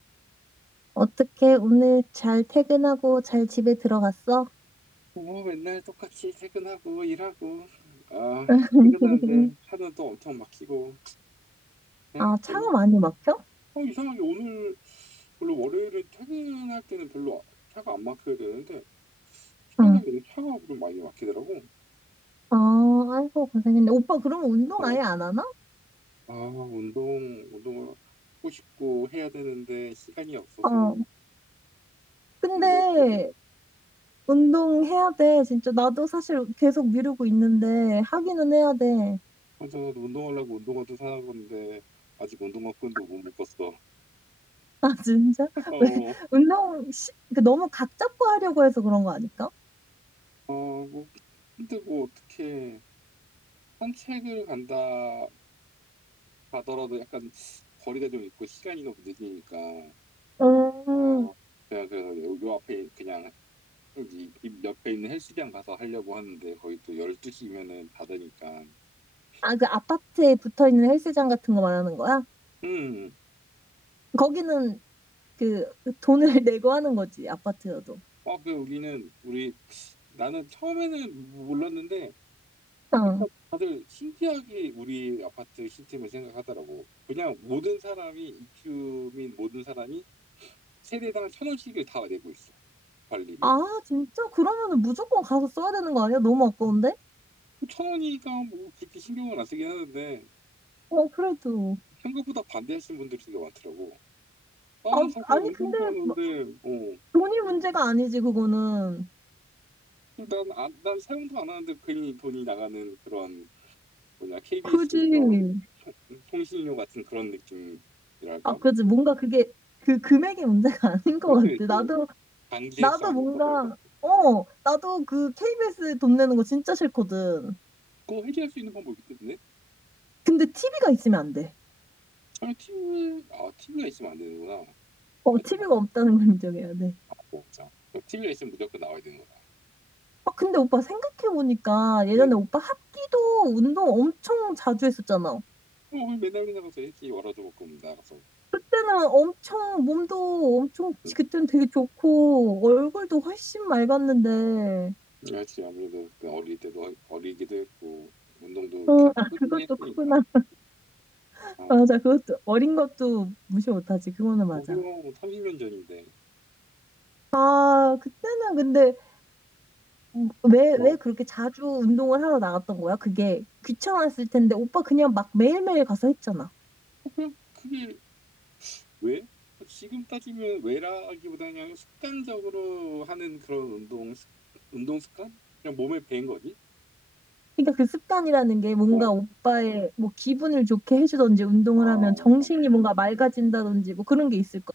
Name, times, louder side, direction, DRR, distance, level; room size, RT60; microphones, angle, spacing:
voice 1, 1.0-4.5 8.5-9.5 12.2-13.4 19.8-20.0 22.5-25.5 30.6-31.0 32.4-33.3 34.3-39.2 44.8-45.5 45.8-45.9 46.3-49.5 60.4-61.3 69.4-72.2 74.1-74.8 75.4-78.0 82.9-83.2 93.4-97.0 100.9-101.8 104.9-106.1 107.1-109.1 114.7-115.6 118.4-119.5 119.8-122.1 122.8-123.7 124.0-127.6 130.3-131.5 135.2-137.0 140.4-145.4 148.5-154.9 158.9-159.6 160.0-160.4 161.3-164.8 167.3-169.0 170.1-176.5 187.6-194.7, right 1 dB, 15° right, 3.0 m, -22 dB
voice 2, 5.2-8.5 8.8-11.1 12.1-12.7 13.8-17.4 17.7-18.8 19.3-19.5 19.8-21.7 24.8-25.0 26.3-28.0 28.4-30.5 30.7-31.0 32.6-33.3 39.6-41.8 42.2-43.3 43.6-43.8 45.6-46.1 50.5-51.1 51.6-52.8 53.8-55.3 56.5-59.9 60.9-61.3 61.7-63.3 63.9-68.7 69.3-69.4 72.6-73.2 78.2-82.1 83.2-90.0 90.4-90.5 90.8-92.4 93.1-93.5 94.7-94.8 96.6-96.7 97.6-100.3 102.0-104.0 104.8-107.0 110.2-113.7 114.2-115.4 116.1-117.8 118.2-118.9 121.3-121.9 122.5-123.7 128.1-129.4 132.4-134.7 135.5-135.6 137.3-139.4 142.2-142.4 145.9-148.2 151.0-151.1 155.2-158.1 158.4-158.9 159.3-160.1 161.6-161.8 164.5-166.1 170.8-171.0 177.2-178.0 178.6-179.3 179.7-184.2 184.7-185.4 185.6-186.5 188.9-189.1 191.8-192.5, right 1 dB, 35° right, 4.7 m, -34 dB
open air
head